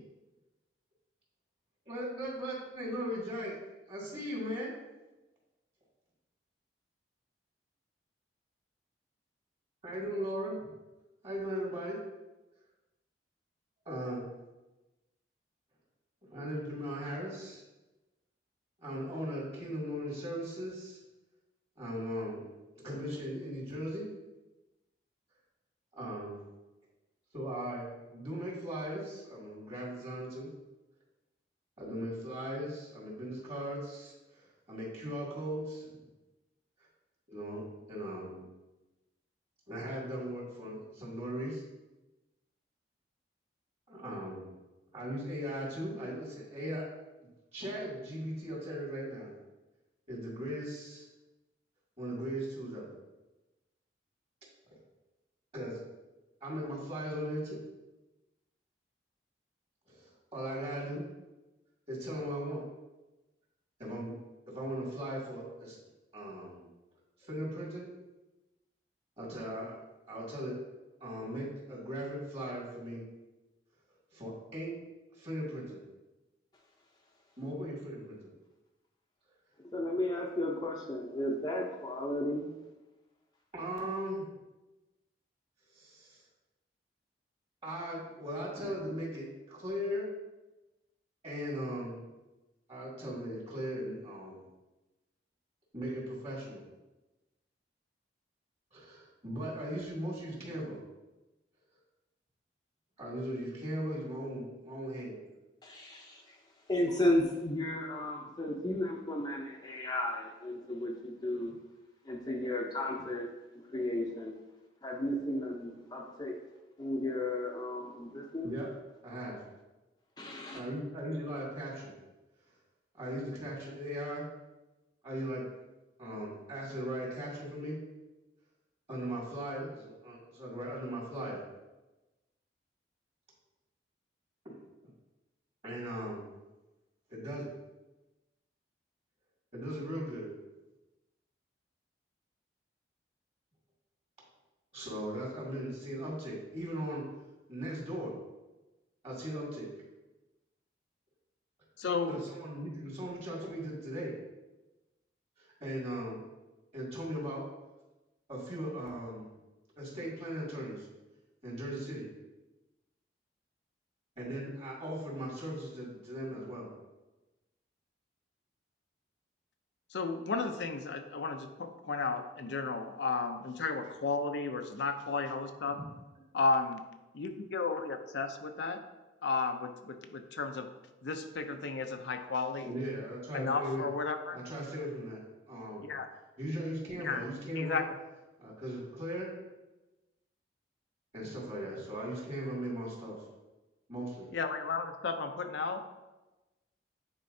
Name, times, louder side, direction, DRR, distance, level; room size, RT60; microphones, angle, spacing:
voice 1, 1.9-3.6 3.9-4.7 9.8-10.6 11.2-12.0 13.9-14.3 16.3-17.6 18.8-21.0 21.8-22.5 22.8-24.0 25.9-26.4 27.3-30.5 31.8-35.9 37.3-38.4 39.7-41.6 43.9-44.5 44.9-46.8 47.5-49.3 50.1-51.1 52.0-52.9 55.5-55.8 56.4-57.6 59.9-61.0 61.9-62.6 63.8-64.1 64.5-65.8 66.1-66.7 67.2-67.9 69.2-69.8 70.1-70.6 71.0-73.0 74.1-74.7 75.2-75.8 77.4-78.3 83.5-84.3 85.7-86.2 87.6-90.1 91.2-92.1 92.7-94.4 95.7-96.7 98.7-100.8 103.0-105.2 118.4-118.7 119.0-119.4 120.5-121.9 123.0-124.3 125.0-125.5 126.0-127.8 128.9-131.4 134.4-134.5 135.6-136.2 137.1-137.5 139.5-140.3 144.7-147.0 147.5-148.1 149.0-149.7 152.1-154.1 155.4-156.2 156.7-157.4 158.3-159.3 159.8-160.9 161.4-162.0 164.2-166.7 175.7-175.8 182.6-183.8 184.3-185.2 185.5-185.8 186.4-187.8 188.4-189.3 191.1-193.2 193.9-194.3, equal, 35° right, -5 dB, 2.3 m, -38 dB
voice 2, 79.6-82.5 105.6-106.4 106.7-111.5 112.0-113.3 113.5-114.4 114.8-116.3 116.8-118.5 120.2-120.6, left 1 dB, 25° left, 0 dB, 0.6 m, -34 dB
voice 3, 151.8-152.2 169.9-175.8 176.3-176.8 177.1-178.8 179.2-180.7 181.0-182.7 183.3-184.4 185.8-186.1 187.0-187.2 187.6-187.9 194.3-195.8, left 4 dB, 80° left, 7 dB, 0.5 m, -33 dB
9.7 x 4.5 x 2.7 m, 1.1 s
head